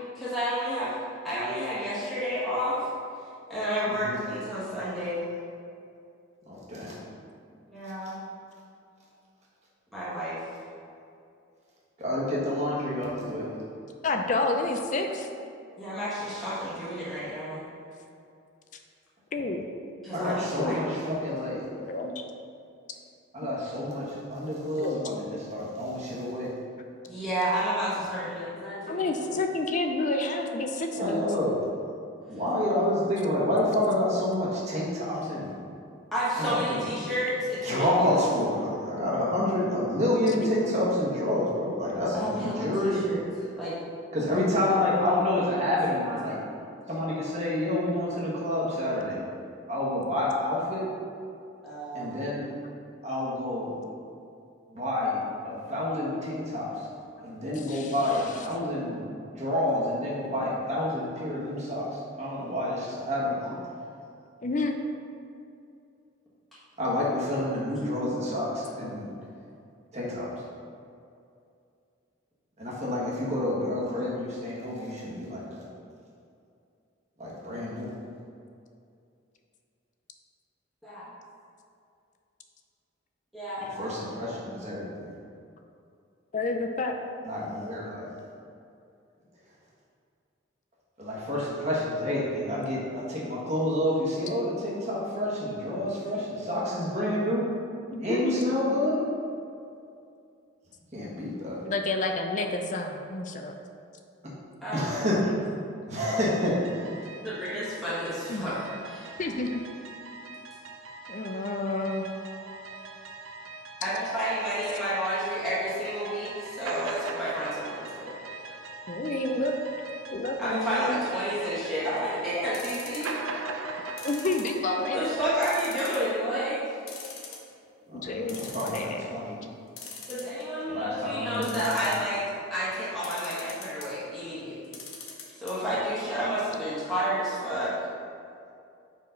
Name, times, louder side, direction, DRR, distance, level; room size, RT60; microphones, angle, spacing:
voice 1, 0.1-0.9 1.2-2.9 3.5-5.3 7.7-8.2 9.9-10.4 15.8-17.6 20.0-20.9 27.1-29.4 36.1-38.2 42.1-43.2 43.6-43.7 44.3-44.8 51.6-52.3 80.8-81.1 83.3-84.3 104.6-105.1 107.2-109.2 113.8-118.1 120.4-123.1 124.9-126.8 130.1-132.2 132.5-134.7 135.4-137.7, equal, ahead, -11 dB, 1.3 m, -31 dB
voice 2, 3.9-4.2 6.5-7.0 7.8-7.9 12.0-13.5 16.2-16.7 17.0-17.1 20.1-21.6 23.3-26.5 30.9-31.6 32.3-35.5 36.4-36.9 37.6-43.2 44.1-46.4 46.9-49.2 49.7-50.9 51.9-52.5 53.0-53.8 54.7-56.9 57.2-63.6 66.8-69.1 69.9-70.4 72.6-75.6 77.2-77.9 83.6-85.1 87.3-88.1 91.0-97.5 98.0-99.0 100.9-101.6 104.7-105.4 105.9-106.9 127.9-129.4 130.7-131.9, left 1 dB, 35° right, -5 dB, 1.4 m, -29 dB
voice 3, 14.0-15.3 19.3-19.6 20.6-20.9 21.8-22.2 24.8-25.0 28.9-31.2 40.4-40.8 41.9-42.0 57.7-57.9 64.4-64.8 83.6-83.7 86.3-87.0 97.9-98.3 101.6-103.6 108.3-108.5 109.2-109.6 111.1-112.1 118.9-119.5 120.1-121.0 124.0-125.1 127.9-129.2, left 2 dB, 40° left, 4 dB, 0.5 m, -29 dB
sound 1, 106.0-125.3, right 3 dB, 90° right, 0.5 m, -41 dB
sound 2, 122.5-123.3 124.0-124.9 125.4-126.1 126.4-126.5 126.9-127.7 128.0-128.1 128.3-128.9 129.8-130.6 131.3-132.2 133.0-133.9 134.6-135.5 135.8-135.9 136.2-136.3, left 5 dB, 90° left, 1.0 m, -42 dB
5.1 x 4.7 x 5.2 m, 2.5 s
head